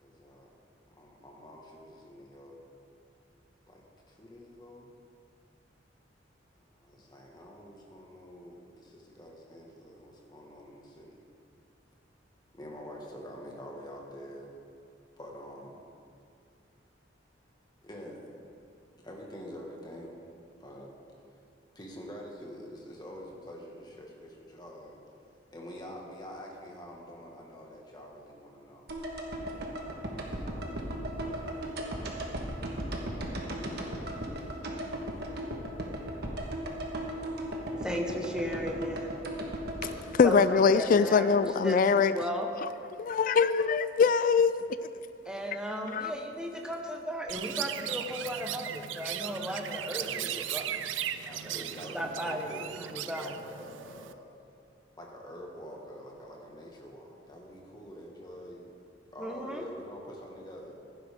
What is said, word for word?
My mom, she was just in New York like two days ago. It's like, I don't know what's going on with the sister got his hands up, what's going on in the city. Me and my wife still gotta make our way out there. But um yeah, everything's everything. Uh, peace and gratitude. It's, it's always a pleasure to share space with y'all. And when y'all when y'all ask me how I'm doing, I know that y'all really wanna know. Thanks for sharing that. Congratulations on your marriage. Well. Yay! And um, yeah, you need to come to the garden. We about to do a whole lot of harvest. So I know a lot of the earth is up. Stop by and stop by. Like a herb walk or like a, like a nature walk. That would be cool to enjoy. Oh, mm-hmm. Yeah, we're gonna put something together.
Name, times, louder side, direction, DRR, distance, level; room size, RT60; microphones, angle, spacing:
voice 1, 0.0-0.5 0.9-2.6 3.7-4.9 6.6-11.2 12.5-14.5 15.2-15.8 17.8-18.3 19.0-20.2 20.6-20.9 21.8-25.0 25.5-28.9 30.0-30.8 31.2-32.7 32.9-34.6 35.1-35.5 49.7-50.5 51.3-54.2 55.0-58.7 59.1-60.7, equal, 20° left, -1 dB, 1.6 m, -47 dB
sound 1, 28.9-41.1 41.3-41.4, right 1 dB, 60° right, 1.4 m, -36 dB
voice 2, 37.8-39.2 40.2-41.4 41.6-42.5 45.3-50.7 51.4-51.6 51.9-53.4 59.2-59.7, equal, 5° right, 1 dB, 1.0 m, -35 dB
voice 3, 39.8-42.1 43.1-44.5 44.8-44.9 45.9-46.1, left 5 dB, 45° left, 13 dB, 0.3 m, -23 dB
Chirp tweet, 47.3-54.1, right 10 dB, 90° right, 0.5 m, -37 dB
15.5 x 11.5 x 3.6 m, 2.5 s
head